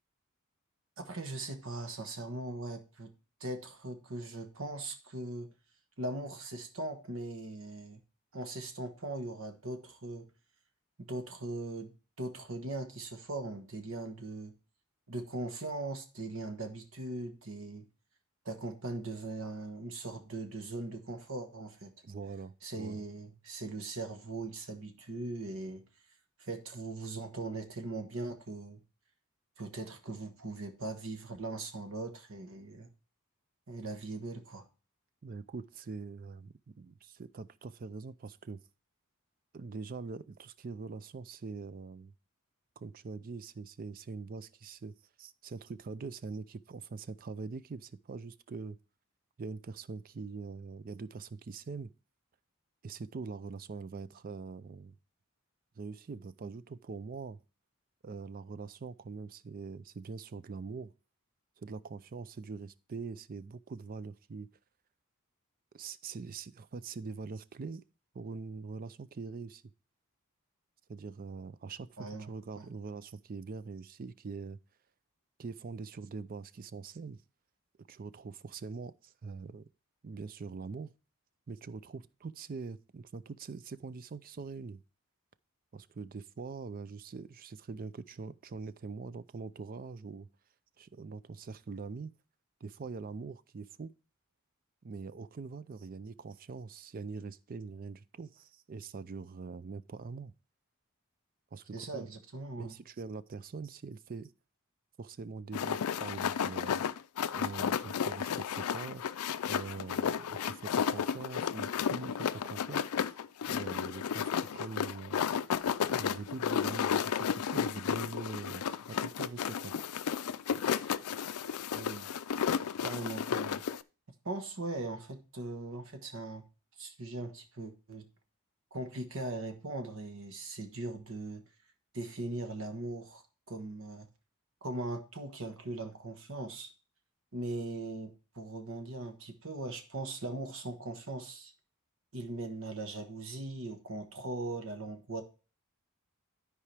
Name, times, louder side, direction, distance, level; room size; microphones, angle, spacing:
voice 1, 1.0-3.1 3.4-5.5 6.0-8.0 8.3-10.3 11.0-11.9 12.2-14.5 15.1-17.9 18.4-22.0 22.6-25.8 26.4-28.8 29.6-32.9 33.7-34.6 72.0-72.3 72.5-72.7 101.7-102.7 121.7-122.1 122.8-123.6 124.2-126.4 126.8-128.1 128.7-131.4 131.9-134.1 134.6-136.7 137.3-141.5 142.1-145.2, right 2 dB, 65° right, 1.2 m, -40 dB
voice 2, 22.0-23.0 35.2-38.6 39.5-42.1 42.8-44.9 45.2-48.8 49.4-51.9 52.8-55.0 55.8-57.4 58.0-60.9 61.6-64.5 65.7-67.8 68.1-69.6 70.9-74.6 75.4-77.2 77.9-79.7 80.0-80.9 81.5-84.8 85.7-90.3 90.8-92.1 92.6-93.9 94.8-100.3 101.5-102.1 102.6-104.3 105.0-106.8 107.3-109.0 109.4-112.8 113.5-115.2 115.9-119.7, right 4 dB, 40° right, 0.4 m, -43 dB
sound 1, 105.5-123.8, left 7 dB, 85° left, 0.4 m, -33 dB
13.0 x 4.8 x 3.3 m
head